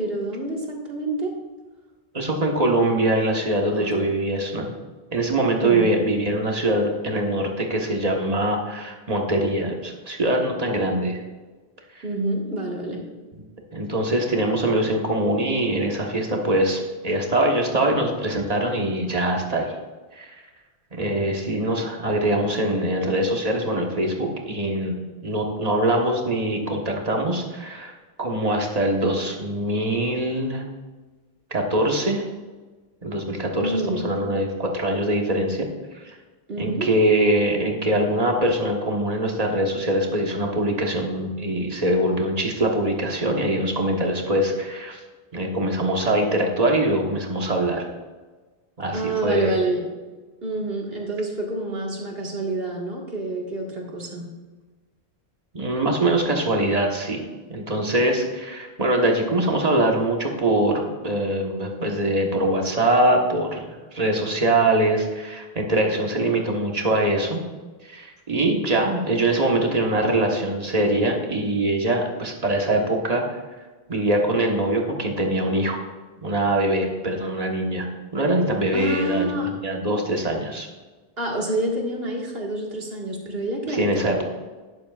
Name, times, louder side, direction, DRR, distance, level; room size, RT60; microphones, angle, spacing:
voice 1, 0.0-1.3 3.7-4.0 5.6-6.0 12.0-13.0 33.6-34.1 36.5-36.9 48.9-49.8 50.4-54.2 78.7-79.5 81.2-84.2, right 1 dB, 65° right, -1 dB, 2.1 m, -27 dB
voice 2, 2.1-4.8 5.1-11.2 12.0-12.1 13.3-13.4 13.7-19.7 20.2-20.4 20.9-30.6 31.5-32.2 33.0-35.7 36.0-36.1 36.6-45.0 45.3-47.8 48.8-49.6 55.5-57.2 57.5-67.4 67.8-73.4 73.9-75.8 76.2-77.8 78.1-79.3 79.6-80.7 83.7-84.2, right 1 dB, 40° right, 1 dB, 1.4 m, -23 dB
12.0 x 10.5 x 2.5 m, 1.3 s
omnidirectional pair, 1.1 m